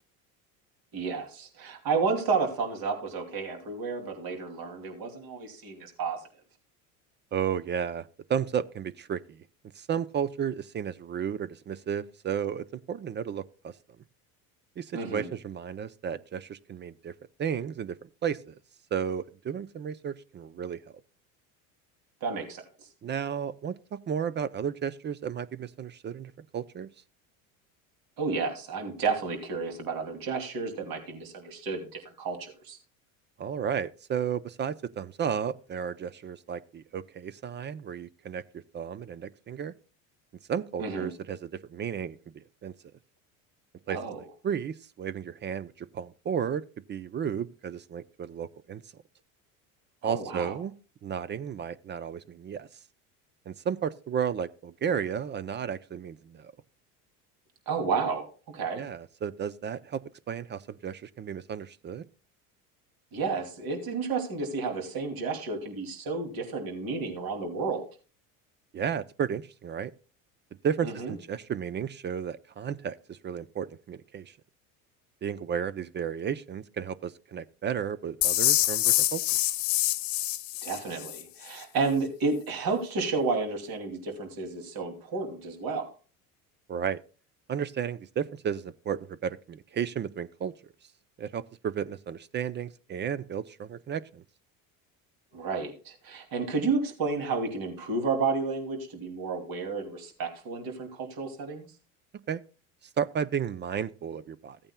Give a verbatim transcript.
Yes. I once thought a thumbs up was okay everywhere, but later learned it wasn't always seen as positive. Oh, yeah, the thumbs up can be tricky. In some cultures, it's seen as rude or dismissive, so it's important to know to look past them. These Hmm. situations remind us that gestures can mean different things in different places, so doing some research can really help. That makes sense. Now, want to talk more about other gestures that might be misunderstood in different cultures? Oh, yes. I'm definitely curious about other gestures that might be misunderstood in different cultures. All right, so besides the thumbs up, there are gestures like the OK sign, where you connect your thumb and index finger. In some cultures, Hmm. it has a different meaning and can be offensive. In places like Oh, Greece, waving your hand with your palm forward could be rude because it's linked to a local insult. oh, wow. Also, nodding might not always mean yes. In some parts of the world, like Bulgaria, a nod actually means no. Oh, wow. Okay. Yeah, so does that help explain how some gestures can be misunderstood? Yes, it's interesting to see how the same gesture can be so different in meaning around the world. Yeah, it's pretty interesting, right? The differences in Hmm. gesture meanings show that context is really important in communication. Being aware of these variations can help us connect better with others from different cultures. Definitely. And it helps to show why understanding these differences is so important as well. Right. Understanding these differences is important for better communication between cultures. It helps us prevent misunderstandings and build stronger connections. Right. And could you explain how we can improve our body language to be more aware and respectful in different cultural settings? Okay. Start by being mindful of your body.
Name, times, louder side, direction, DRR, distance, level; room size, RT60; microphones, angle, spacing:
voice 1, 0.9-6.2 14.9-15.3 22.2-22.6 28.2-32.8 40.8-41.1 43.9-44.2 50.0-50.5 57.7-58.3 58.5-58.8 63.1-67.8 70.8-71.1 80.6-85.8 95.3-101.7, right 4 dB, 55° right, 3 dB, 2.7 m, -31 dB
voice 2, 7.3-9.4 9.8-13.7 14.8-17.1 17.4-18.6 18.9-20.8 23.0-26.9 33.4-39.7 40.5-42.7 43.9-44.0 44.4-46.6 46.9-49.0 50.0-50.7 51.0-52.7 53.5-56.5 58.8-60.0 60.3-62.0 68.7-69.9 70.6-74.4 75.2-79.2 86.7-87.0 87.5-90.5 91.2-94.2 102.3-102.4 103.0-104.6, right 8 dB, 25° right, 18 dB, 0.4 m, -33 dB
sound 1, 78.2-81.2, left 15 dB, 55° left, 1.0 m, -26 dB
15.5 x 8.7 x 2.2 m, 0.36 s
hypercardioid pair, 85°, 42 cm